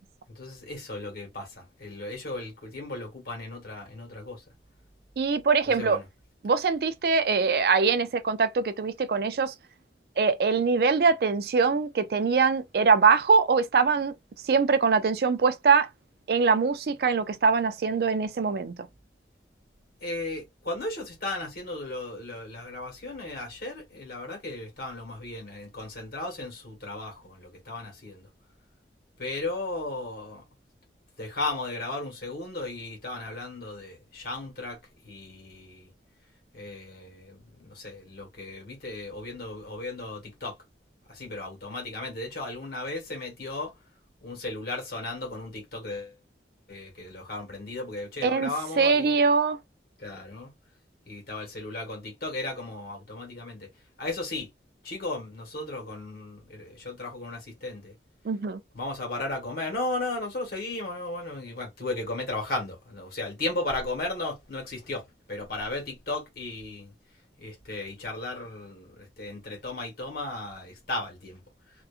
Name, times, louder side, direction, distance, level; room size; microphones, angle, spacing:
voice 1, 0.3-4.4 5.7-6.0 20.0-28.3 29.2-30.4 31.2-34.8 35.0-35.9 36.5-40.5 41.1-43.7 44.2-46.1 46.7-49.1 50.0-50.5 51.1-53.7 54.0-54.5 54.8-57.9 58.7-65.0 65.3-66.9 67.4-71.4, left 2 dB, 55° left, 1.4 m, -35 dB
voice 2, 5.2-6.0 6.4-9.5 10.2-14.1 14.5-15.9 16.3-18.8 48.2-49.6 58.3-58.6, right 5 dB, 60° right, 0.4 m, -23 dB
2.7 x 2.3 x 2.4 m
head